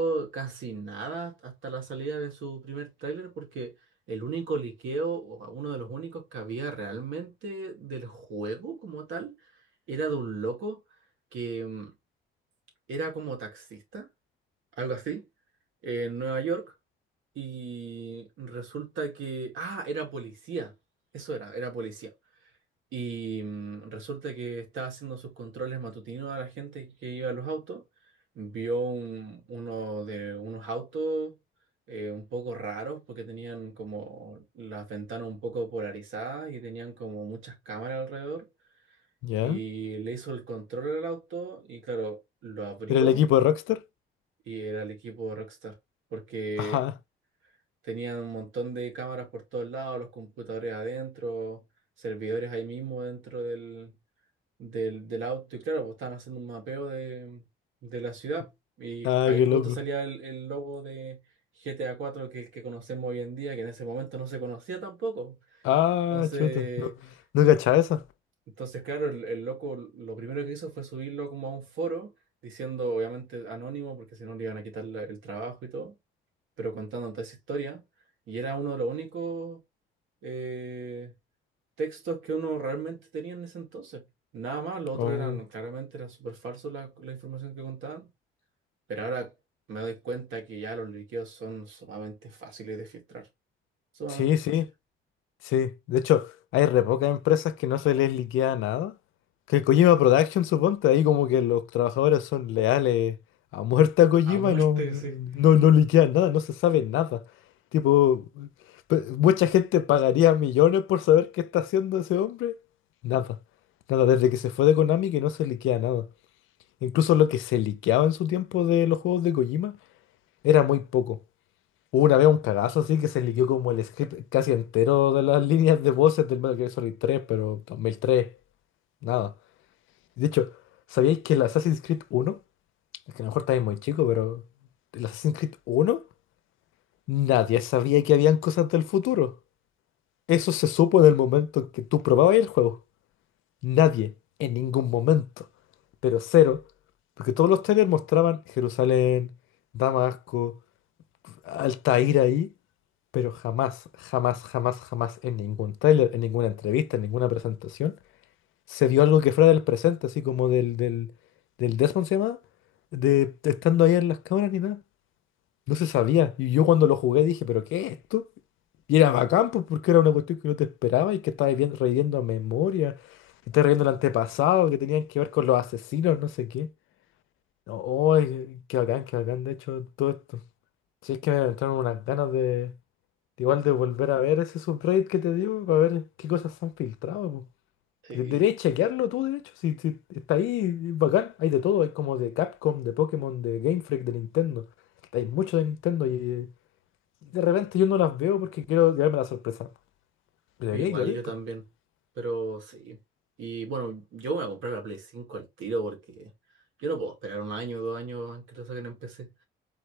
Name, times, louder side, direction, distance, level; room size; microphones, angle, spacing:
voice 1, 0.0-3.7 4.1-9.3 9.9-10.8 11.3-11.9 12.9-14.1 14.8-15.2 15.8-16.7 17.4-20.7 21.1-22.1 22.9-27.8 28.4-31.4 31.9-38.5 39.4-43.3 44.5-45.7 46.1-46.8 47.8-51.6 52.0-53.9 54.6-57.4 57.8-58.5 58.8-61.2 61.6-65.4 66.1-66.9 68.6-72.1 72.4-76.0 76.6-77.8 78.3-79.6 80.2-81.1 81.8-84.0 84.3-88.1 88.9-89.3 89.7-93.3 93.9-94.6 104.3-105.2 188.0-188.4 200.7-201.7 202.2-203.0 203.4-206.3 206.8-209.3, right 4 dB, 80° right, 2.1 m, -35 dB
voice 2, 39.2-39.6 42.9-43.8 46.6-46.9 59.0-59.8 65.6-66.9 67.3-68.0 85.0-85.4 94.2-94.7 95.4-98.9 99.5-103.2 103.5-107.2 107.7-108.5 108.9-112.5 113.0-113.4 113.9-116.0 116.8-119.8 120.4-121.2 121.9-128.3 129.0-129.3 130.2-130.5 130.9-132.4 133.2-134.4 134.9-136.0 137.1-139.3 140.3-142.8 143.6-144.1 144.4-145.4 146.0-146.6 147.2-149.3 149.7-150.5 151.5-152.5 153.1-158.0 158.7-161.1 161.6-162.4 162.9-164.8 165.7-168.2 168.9-173.0 173.5-176.7 177.7-180.4 181.0-182.7 183.4-187.4 188.1-194.6 195.1-196.5 197.3-199.7 200.6-201.2, left 11 dB, 85° left, 0.6 m, -23 dB
4.9 x 3.1 x 3.3 m
cardioid pair, 90°, 20 cm